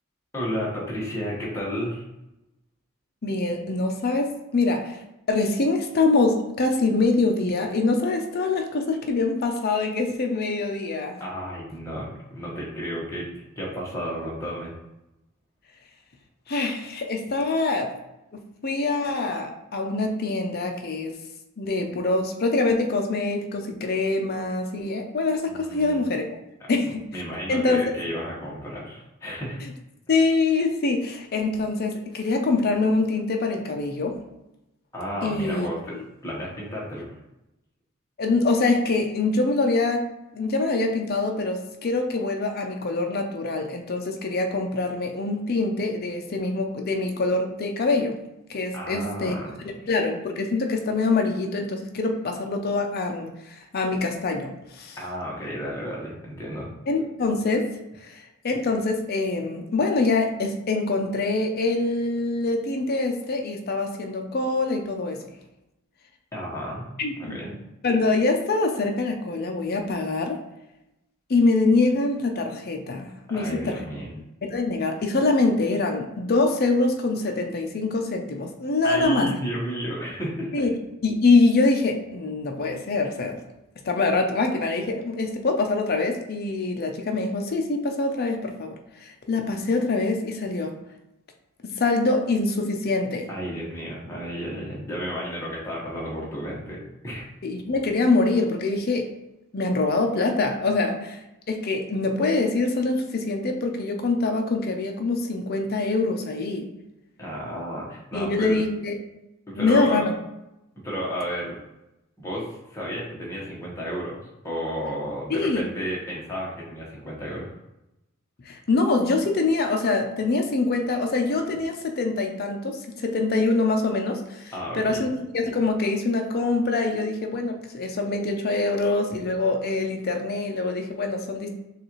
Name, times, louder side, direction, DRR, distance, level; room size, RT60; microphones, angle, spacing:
voice 1, 0.3-2.0 11.2-14.7 25.5-26.0 27.1-29.6 34.9-36.0 36.2-37.2 48.7-49.6 55.0-56.7 66.3-66.9 67.2-67.6 73.3-74.1 78.8-80.5 93.3-97.3 107.2-108.6 109.5-110.1 110.8-111.6 112.2-117.5 124.5-125.0, equal, 15° left, -5 dB, 1.1 m, -32 dB
voice 2, 3.2-5.0 5.3-11.2 16.5-17.9 18.3-21.2 21.6-26.4 26.7-27.0 27.5-27.8 29.6-29.7 30.1-34.2 35.2-35.7 38.2-48.2 48.5-49.4 49.9-55.0 56.9-57.7 58.0-65.3 67.0-67.5 67.8-70.4 71.3-73.8 74.5-79.3 80.5-80.8 81.0-83.4 83.8-90.7 91.6-93.3 97.4-99.1 99.5-101.2 101.5-106.7 108.1-108.9 109.6-110.1 115.3-115.7 118.5-131.5, left 3 dB, 50° left, 3 dB, 0.5 m, -24 dB
6.5 x 2.5 x 3.1 m, 0.91 s
head